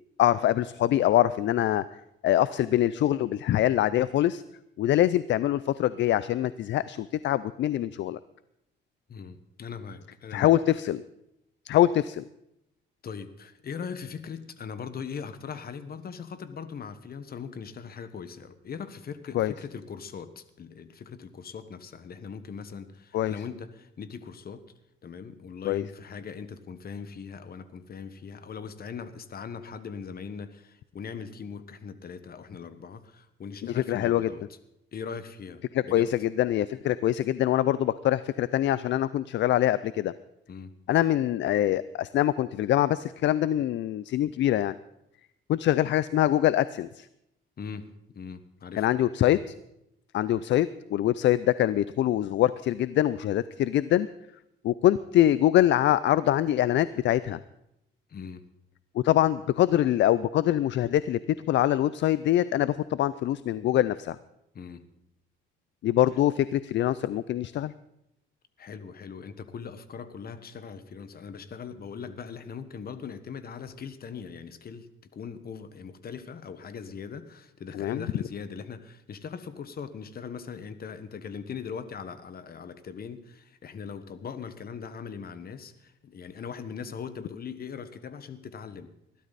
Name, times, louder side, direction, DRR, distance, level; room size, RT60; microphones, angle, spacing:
voice 1, 0.2-1.8 2.2-4.4 4.8-8.2 10.3-11.0 11.7-12.2 19.3-19.5 23.1-23.3 25.7-25.8 33.6-34.3 35.7-40.1 40.9-44.7 45.5-47.1 48.8-49.4 50.1-54.1 54.6-57.4 58.9-61.2 61.5-64.2 65.8-67.7 77.7-78.1, left 12 dB, 65° left, 17 dB, 0.5 m, -24 dB
voice 2, 9.1-10.5 13.0-24.6 25.0-34.4 34.9-36.1 40.5-40.7 47.6-48.9 58.1-58.5 64.5-64.9 68.6-88.9, left 6 dB, 50° left, 12 dB, 1.3 m, -40 dB
20.0 x 13.0 x 4.1 m, 0.82 s
cardioid pair, 90°, 20 cm